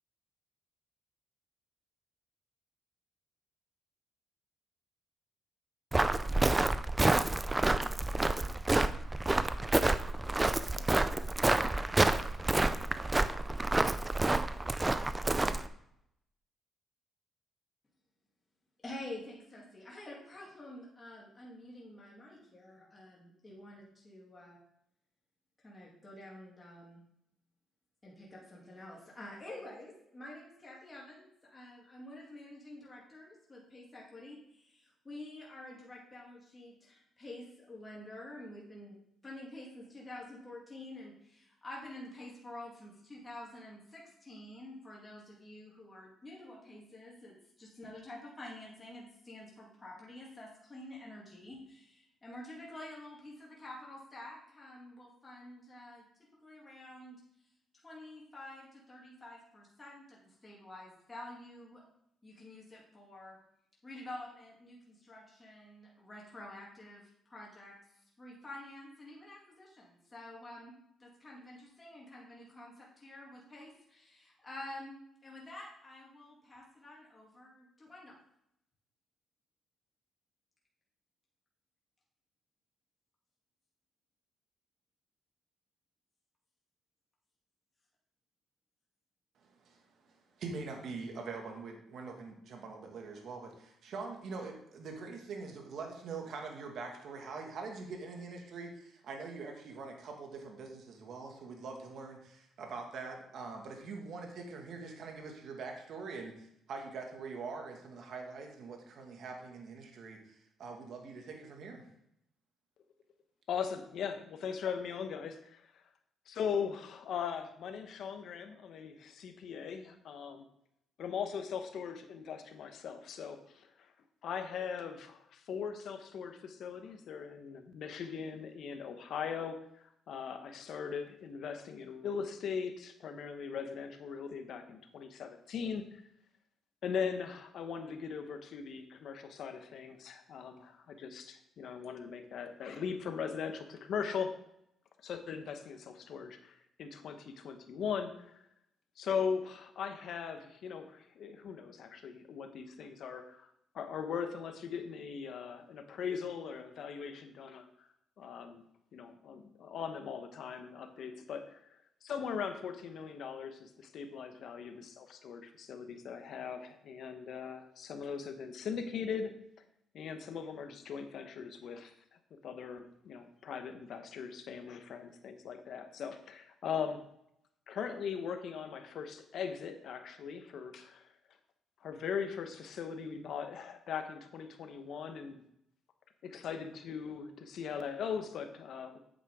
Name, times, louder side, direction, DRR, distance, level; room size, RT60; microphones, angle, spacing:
Walk footsteps, 5.9-15.7, right 2 dB, 15° right, 0.5 m, -29 dB
voice 1, 18.8-24.6 25.6-27.0 28.0-39.0 39.2-56.0 56.4-57.2 57.8-61.8 62.2-63.3 63.8-67.7 68.2-75.0 75.2-78.1, left 1 dB, 25° left, -4 dB, 2.8 m, -49 dB
voice 2, 89.4-111.8, right 4 dB, 65° right, 2 dB, 2.0 m, -44 dB
voice 3, 113.5-115.7 116.3-120.4 121.0-123.7 124.2-129.6 130.1-135.8 136.8-144.3 145.0-148.3 149.0-153.5 153.7-157.9 158.2-158.6 158.9-161.6 162.0-169.3 169.9-171.9 172.4-177.0 177.7-181.1 181.8-185.4 186.2-189.0, left 6 dB, 70° left, 7 dB, 1.1 m, -39 dB
8.8 x 8.0 x 3.7 m, 0.75 s
cardioid pair, 90°, 0 cm